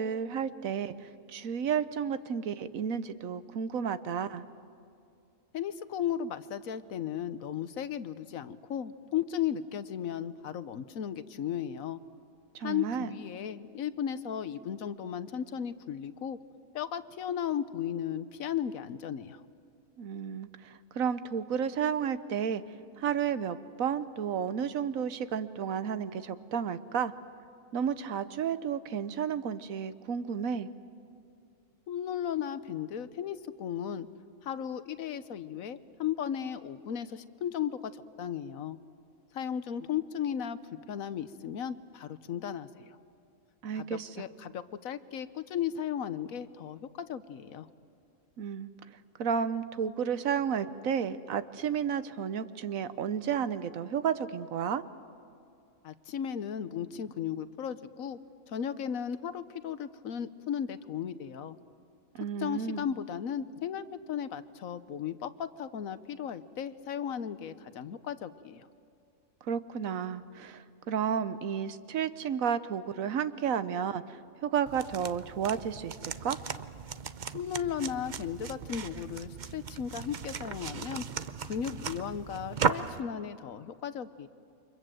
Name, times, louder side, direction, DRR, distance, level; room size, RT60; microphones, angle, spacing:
voice 1, 0.0-4.5 12.5-13.1 20.0-22.6 23.0-27.1 27.7-30.7 43.6-44.2 48.4-54.8 62.1-62.9 69.4-76.4, right 7 dB, 75° right, 13 dB, 1.3 m, -32 dB
voice 2, 5.5-12.0 12.6-16.4 16.7-19.4 31.9-34.1 34.4-37.9 38.2-38.8 39.3-40.6 40.9-43.0 43.8-47.7 55.8-58.2 58.5-61.6 62.4-68.7 77.3-81.1 81.4-84.3, left 9 dB, 75° left, 13 dB, 1.3 m, -35 dB
sound 1, 74.7-83.0, right 6 dB, 45° right, 0.6 m, -36 dB
29.5 x 25.0 x 7.8 m, 2.6 s
omnidirectional pair, 1.5 m